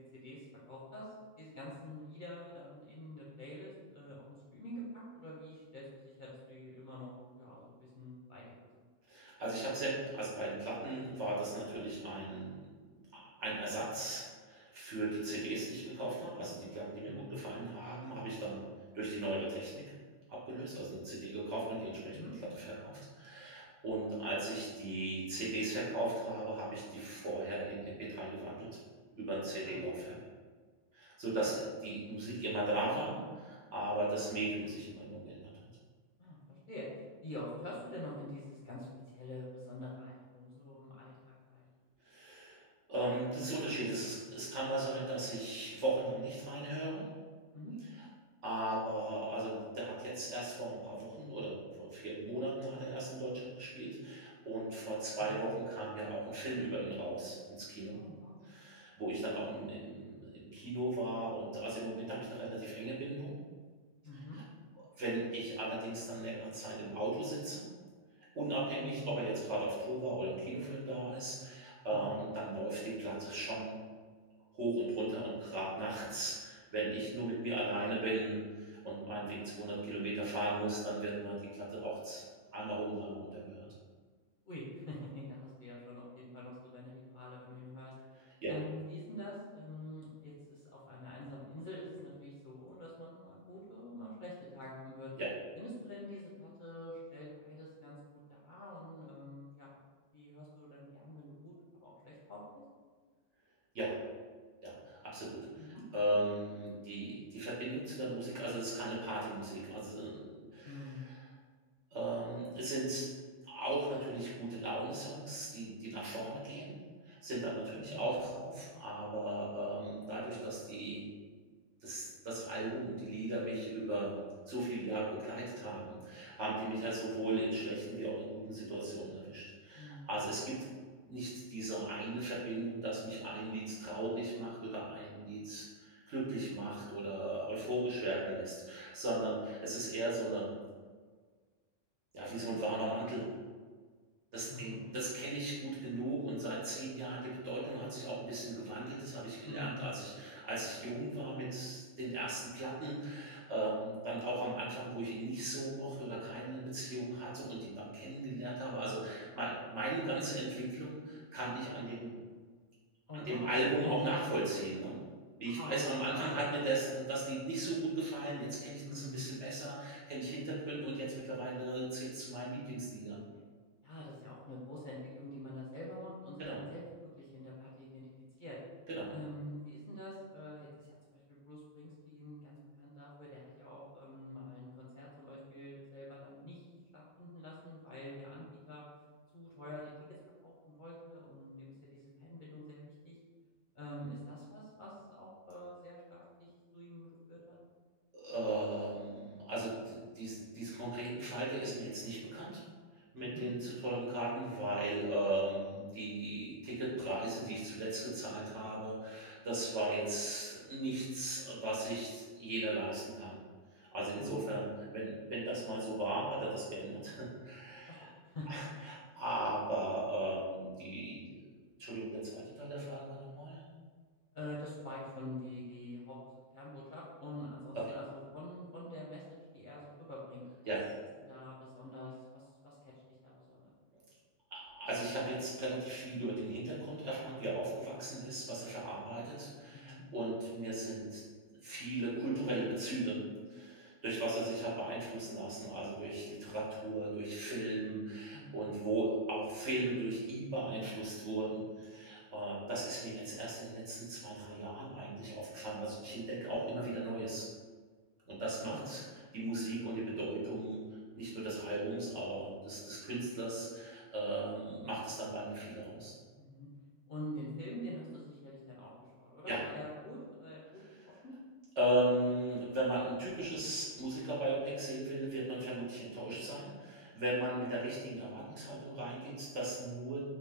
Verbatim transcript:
C Ds verkauft hast, diese ganzen Lieder dann in 'ne Playlist, äh, auf 'n Streaming gepackt oder wie stellst du sicher, dass du die immer noch, ja, so 'n bisschen bei dir hast? Also, ich habe sehr also, bei den Platten war das natürlich ein ein Ersatz für die C Ds, die ich gekauft habe. Also, die Platten, die mir gut gefallen haben, habe ich dann durch die neuere Technik abgelöst, also 'ne C D gekauft und die entsprechende Mhm. Platte verkauft. Und als ich die C Ds verkauft habe, habe ich die vorher in M P drei gewandelt über 'n C Ah. D-Laufwerk, sodass die Musik immer da war, aber das Medium sich immer nur geändert hat. Ah, verstehe. Wie oft hörst du denn noch in dieses ganz spezielle, besondere Album so im Alltag rein? Ähm, das ist unterschiedlich. Es ist es kann mal sein, dass ich wochenlang nicht reinhöre. Mhm. Aber also, der hat jetzt erst vor 'n paar Wochen oder vor vier Monaten hat er erst in Deutschland gespielt und vor zwei Wochen kam ja auch 'n Film über ihn raus ins Kino, Oh, wow. wo ich dann auch im im im Kino war und also, im Moment habe ich 'ne relativ enge Bindung. Mhm. Wenn ich allerdings dann längere Zeit im Auto sitze, unabhängig, ob er jetzt grad auf Tour war oder im Kinofilm da ist, Mhm. ähm, dann läuft die Platte schon hoch und runter und grad nachts, wenn ich nur mit mir alleine bin und meinetwegen zweihundert Kilometer fahren muss, dann wird mal die Platte auch z einmal hoch und einmal runter gehört. Ui, da hast du ja schon auf jeden Fall noch so deine Rituale, wenn du ihn hörst. Ja. Ähm, wie ist 'n das? Ähm, jetzt ist auf einer einsamen Insel ist es natürlich so, dass man mal gute und mal schlechte Tage haben wird. Ja. Findest du denn, diese Platte stellt beides ganz gut dar und, ähm, ja, die hörst du dann gern, wenn du gut, aber auch schlecht drauf bist? Ja, ja, absolut. Mhm. Ähm, die die Verbindung zu der Musik also, es ist keine Partymusik, also Mhm. ähm, es sind auch natürlich Gute-Laune-Songs, die die nach vorne gehen, sind da natürlich auch drauf, aber, ähm, dadurch, dass die das das Album und die Lieder mich über so viele Jahre begleitet haben, haben die mich ja sowohl in schlechten wie auch in guten Situationen erwischt. Mhm. Also, es gibt nicht diese eine Verbindung, dass mich ein Lied traurig macht oder ein Lied glücklich macht oder euphorisch werden lässt, sondern es ist eher so 'ne ja, wie so 'n warmer Mantel. Das Ding, Mhm. das kenne ich gut genug und seit zehn Jahren die Bedeutung hat sich auch 'n bisschen gewandelt. Das habe ich gelernt, Mhm. als ich als ich jung war mit den ersten Platten, ähm, dann auch am Anfang, wo ich ihn nicht so mochte oder keine Beziehung hatte und ihn dann kennengelernt habe. Also, mei meine ganze Entwicklung kann ich an dem an dem Oha. Album auch nachvollziehen, ne? Ich Ah, weiß, am okay. Anfang hat mir das das Lied nicht so gut gefallen, jetzt kenne ich das 'n Mhm. bisschen besser, kenne ich Hintergründe und jetzt mittlerweile zählt's zu meinen Lieblingsliedern. Ja, das ist ja auch 'ne große Entwicklung, die man da selber macht und sich Genau. dann selbst wirklich in der Platte identifiziert. Genau. Ähm, wie ist 'n das? Äh, jetzt ist ja zum Beispiel Bruce Springsteen ganz bekannt dafür, der hat ja auch, ähm, mal 'n Konzert zum Beispiel selber dann nicht stattfinden lassen, weil der Anbieter zu teuer die Tickets verkaufen wollte und dem ist ja diese Fanbindung sehr wichtig. Ähm, ist das was, was auch, äh, sehr stark dich zu ihm geführt hat? Ähm, also, d dies diesen konkreten Fall, der ist mir jetzt nicht bekannt mit Mhm. den zu teuren Karten, weil, ähm, die Ticketpreise, die ich zuletzt gezahlt habe, das war jetzt nichts, was sich jeder leisten kann. Also, Oh. insofern, wenn wenn das mal so war, hat er das geändert. Ach so. Aber, ähm, die d Entschuldigung, der zweite Teil der Frage war noch mal? Äh, das war eigentlich schon die die Hauptkernbotschaft und ansonsten, Okay. also, von von der Message, die er so rüberbringt, Ja. was ist denn da besonders was was catcht dich da besonders? A also, ich habe jetzt relativ viel über den Hintergrund erfahren, wie er aufgewachsen ist, was er verarbeitet Mhm. und mir sind viele kulturelle Bezüge, durch was er sich hat beeinflussen lassen, also, durch Literatur, durch Film Mhm. und wo auch Filme durch ihn beeinflusst wurden. Äh, das ist mir jetzt erst in den letzten zwei, drei Jahren eigentlich aufgefallen. Also, ich entdecke auch immer wieder Neues. Und das Oh. macht die Musik und die Bedeutung nicht nur des Albums, aber des des Künstlers, ähm, macht es dann bei mir viel aus. Mhm. Und den Film, den hast du sicherlich dann auch geschaut, oder? Ja. War der gut? Hat er gut getroffen? Ähm, wenn man 'n typisches Musiker-Biopic sehen will, wird man vermutlich enttäuscht sein, wenn man mit der richtigen Erwartungshaltung reingeht, dass nur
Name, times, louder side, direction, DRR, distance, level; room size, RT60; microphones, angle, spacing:
voice 1, 0.1-1.1 1.4-8.7 17.1-17.4 22.1-22.3 29.6-29.9 31.3-31.5 36.2-41.7 47.5-47.7 55.2-55.4 57.9-58.4 64.0-64.4 68.8-69.3 71.9-72.0 84.4-87.9 88.5-95.1 95.6-99.8 100.1-101.6 101.8-102.6 105.6-105.8 110.6-111.1 117.8-118.0 129.8-130.2 142.3-142.6 144.5-144.8 149.4-150.0 163.1-163.5 163.8-164.1 165.4-166.3 168.9-169.3 173.8-176.8 177.2-178.1 178.4-178.6 179.1-186.6 186.9-188.8 189.3-189.9 190.4-193.2 193.7-197.6 203.2-203.4 214.2-214.6 217.9-218.5 224.3-226.2 226.5-229.2 229.5-230.5 231.2-232.9 233.2-233.7 239.7-240.0 248.3-248.7 256.4-256.6 258.6-258.9 266.4-266.7 267.1-270.8 271.1-271.3, left 1 dB, 50° left, -5 dB, 0.7 m, -47 dB
voice 2, 9.1-12.6 13.1-18.6 18.9-19.9 20.3-22.2 22.6-28.7 29.1-30.1 30.9-35.5 42.0-47.1 48.4-58.0 58.5-63.3 65.0-67.7 68.3-73.7 74.5-82.2 82.5-83.7 88.4-88.6 95.2-95.3 103.7-104.0 104.6-111.1 111.9-113.1 113.4-116.7 117.1-121.0 121.8-124.2 124.5-130.6 131.0-140.5 142.1-143.3 144.3-162.1 163.1-165.0 165.4-173.2 176.4-176.6 178.9-179.1 198.1-202.6 203.1-213.4 213.7-218.1 218.5-221.2 221.8-223.6 227.7-227.9 230.7-230.8 233.9-234.0 234.5-241.2 241.6-243.2 243.5-257.5 258.3-259.0 259.3-266.1 269.5-269.6 271.8-280.2, right 2 dB, 65° right, -6 dB, 1.3 m, -37 dB
3.4 x 2.4 x 3.3 m, 1.5 s
omnidirectional pair, 1.3 m